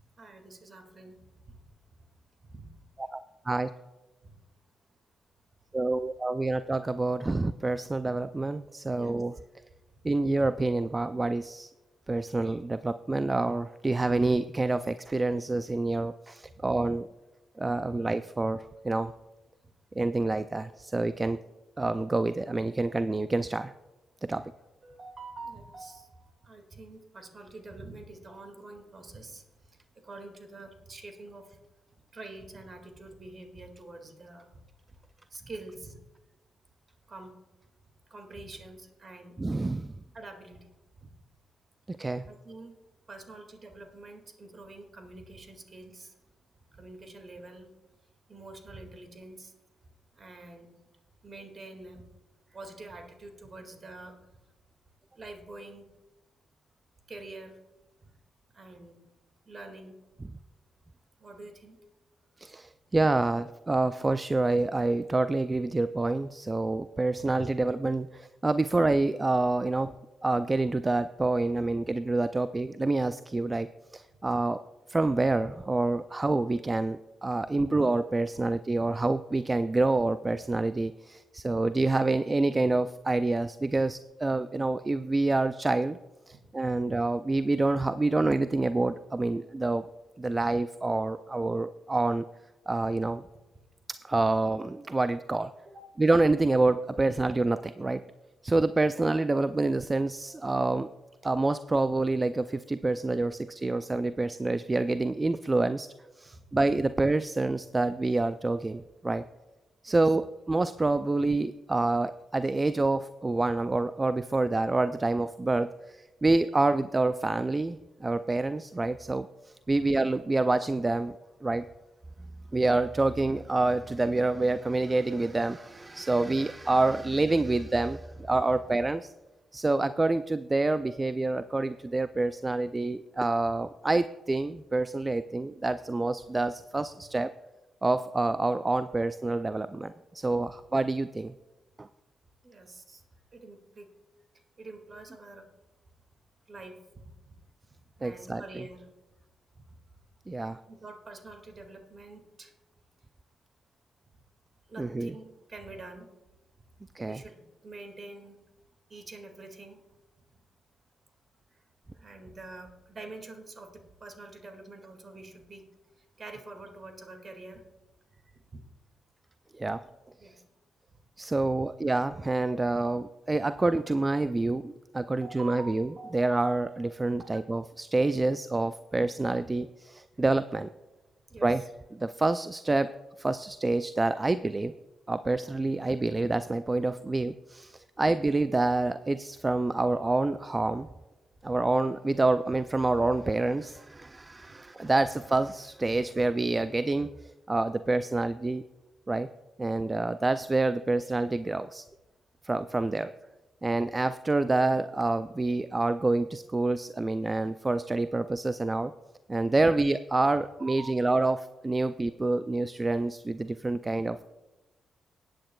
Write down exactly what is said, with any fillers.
Hi, this is Afrin. Hi. So uh, we're gonna talk about personal development. Yes. So, in your opinion, what, what is personal development, or do you have any kind of experiences in your own um, life, or you know anything like that? So you can um, go with it. I mean, you can continue. You can start the topic. Yes. I think personality development is the ongoing process according to the shaping of traits and attitude behavior towards the skills, com- comprehensions, and adaptability. Okay. I think personality development, improving communication skills, communication level, emotional intelligence, and maintain a positive attitude towards the life going career and learning. What do you think? Yeah, uh, for sure. I, I totally agree with your point. So personality development. Uh, before I uh, you know uh, get into that point, I mean get into that topic. Let me ask you, like, uh, from where or how we can uh, improve our personality, or how we can grow our personality. So do you have any, any kind of ideas? Because uh, you know if we are a child and uh, we we don't ha- we don't know anything about, I mean, the the life or our own uh, you know um, what it called, we don't know anything about a personality or nothing, right? So the personality development in the sense, um, uh, most probably like a fifty percentage or sixty or seventy percentage, we are getting influenced by the persons that we are talking, right? Yes. So most probably uh, at the age of one, or, or before that, or at the time of birth, we are with our family, our parents, right? So we, we are look- we are watching them, right? We are talking uh, to them, we are, we are communicating with them, so we are living with them, our, our parents. So according to their behavior, according to their personality, uh, I think personally, I think that's the most that's the first step of uh, our own personal development. So what do you think? Yes. It, impli- it implies our life and Exactly. career. Yeah. Without personality development, Mm-hmm. nothing can be done. We Okay. should maintain each and everything, and the dimensions of the personality development also we should be carry forward towards our career. Yeah. Yes. So yeah, and uh, eh, according to my view, according to my view, there are different type of stages of personality development, right? Yes. The first step, first stage that I believe, or personally I believe, that's my point of view. I believe that it's from our own home, our own with our, I mean, from our own parents. That's the first stage where we are getting uh, the personality, right? And uh, that's where the personality grows from from there. And after that, uh, we are going to schools, I mean, and for study purposes and all, and there we are meeting a lot of new people, new students with a different kind of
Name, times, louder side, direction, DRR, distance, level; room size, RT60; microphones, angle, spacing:
voice 1, 0.2-1.6 2.0-2.1 2.5-2.7 4.2-4.3 8.9-9.2 16.5-16.8 17.8-18.0 24.8-29.4 30.0-31.6 32.1-34.5 35.3-36.0 37.1-37.3 38.1-39.4 40.1-40.7 41.1-41.2 42.2-42.7 43.1-46.1 46.7-47.7 48.3-49.5 50.1-50.7 51.2-52.0 52.5-54.2 55.2-55.9 57.1-57.6 58.5-59.0 59.5-60.0 61.2-61.8 67.2-67.3 95.7-95.9 109.9-110.0 119.8-119.9 140.5-140.6 142.4-143.0 143.3-143.9 144.6-145.4 146.5-147.1 148.0-148.9 149.7-149.8 150.6-152.5 154.7-156.1 157.0-158.4 158.9-159.8 161.9-165.6 166.0-167.6 168.3-168.6 170.2-170.4 175.0-176.3 177.2-177.4 181.3-181.7 194.8-194.9 202.9-203.0 209.6-209.7 210.2-211.3, right 2 dB, 50° right, 5 dB, 2.1 m, -46 dB
voice 2, 5.7-9.4 10.0-11.7 12.1-17.1 17.6-19.1 20.0-21.4 21.8-23.7 24.2-24.5 39.4-39.9 41.9-42.2 60.2-60.3 62.4-69.9 70.2-73.7 73.9-74.6 74.9-86.0 86.3-89.9 90.2-92.2 92.7-93.2 94.0-95.5 96.0-98.0 98.4-100.9 101.2-105.9 106.2-109.2 109.8-121.7 122.5-129.1 129.5-137.3 137.8-141.3 141.8-141.9 148.0-148.6 150.3-150.6 154.8-155.2 156.9-157.2 169.6-169.8 171.2-180.7 181.4-181.6 181.9-182.9 183.2-184.7 185.1-190.9 191.4-198.6 199.1-199.3 199.6-201.8 202.4-203.1 203.6-208.9 209.3-214.2, right 2 dB, 30° right, 12 dB, 0.4 m, -27 dB
19.0 x 8.9 x 2.3 m, 1.1 s
hypercardioid pair, 45°, 0 cm